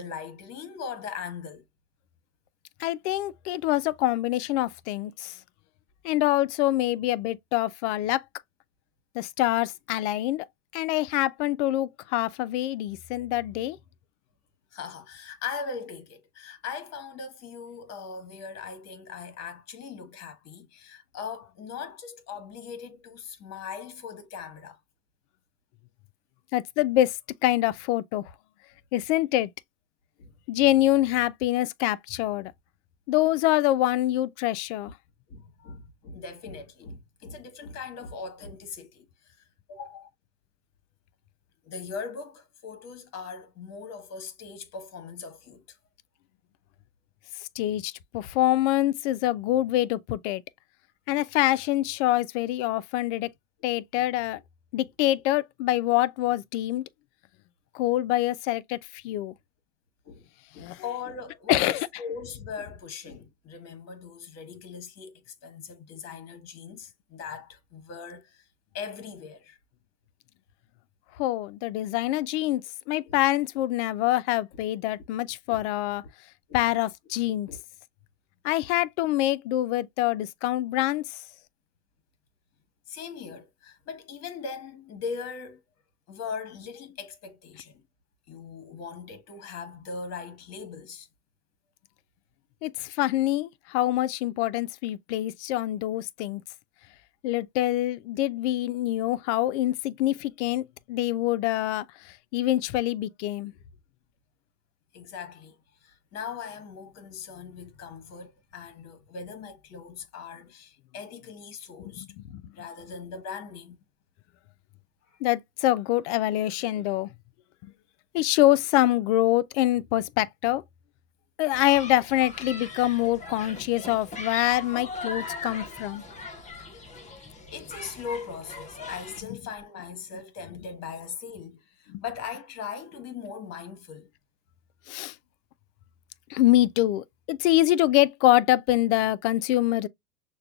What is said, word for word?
Lightning or the angle? I think it was a combination of things, and also maybe a bit of uh, luck. The stars aligned, and I happened to look halfway decent that day. Haha, I will take it. I found a few uh, where I think I actually look happy, uh, not just obligated to smile for the camera. That's the best kind of photo, isn't it? Genuine happiness captured. Those are the one you treasure. Definitely. It's a different kind of authenticity. The yearbook photos are more of a stage performance of youth. Staged performance is a good way to put it. And a fashion show is very often dictated, uh, dictated by what was deemed cool by a selected few. Or what the stores were pushing. Remember those ridiculously expensive designer jeans that were everywhere? Oh, the designer jeans. My parents would never have paid that much for a pair of jeans. I had to make do with the discount brands. Same here. But even then, there were little expectation. You wanted to have the right labels. It's funny how much importance we placed on those things. Little did we knew how insignificant they would uh, eventually become. Exactly. Now I am more concerned with comfort and whether my clothes are ethically sourced rather than the brand name. That's a good evaluation though. It shows some growth in perspective. I have definitely become more conscious of where my clothes come from. It's a slow process. I still find myself tempted by a sale, but I try to be more mindful. Me too. It's easy to get caught up in the consumer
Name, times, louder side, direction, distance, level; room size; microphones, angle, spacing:
voice 1, 0.0-1.6 14.7-24.8 30.2-30.3 35.3-39.4 39.7-40.1 41.6-45.8 54.0-54.1 60.0-68.5 68.7-69.6 73.0-73.2 75.5-75.6 76.5-76.7 77.5-77.6 82.9-85.6 86.1-87.8 88.3-91.1 104.9-112.1 112.5-113.8 115.1-115.2 127.5-134.1, left 5 dB, 35° left, 1.2 m, -39 dB
voice 2, 2.8-5.4 6.0-8.2 9.1-10.4 10.7-13.8 26.5-27.2 27.4-28.2 28.9-29.5 30.5-32.5 33.1-34.9 47.6-50.4 51.1-53.3 53.6-54.4 54.7-56.8 57.7-58.8 59.0-59.3 60.6-60.8 61.5-61.8 71.2-76.0 76.5-77.5 78.4-81.0 92.6-96.4 97.2-101.8 102.3-103.5 112.0-112.4 115.2-117.1 117.6-117.7 118.1-120.6 121.4-126.0 131.9-132.0 134.9-135.1 136.3-139.9, left 15 dB, 50° left, 0.5 m, -25 dB
Human group actions, 121.5-129.2, left 4 dB, 15° left, 0.7 m, -39 dB
6.5 x 2.3 x 2.3 m
hypercardioid pair, 100°, 46 cm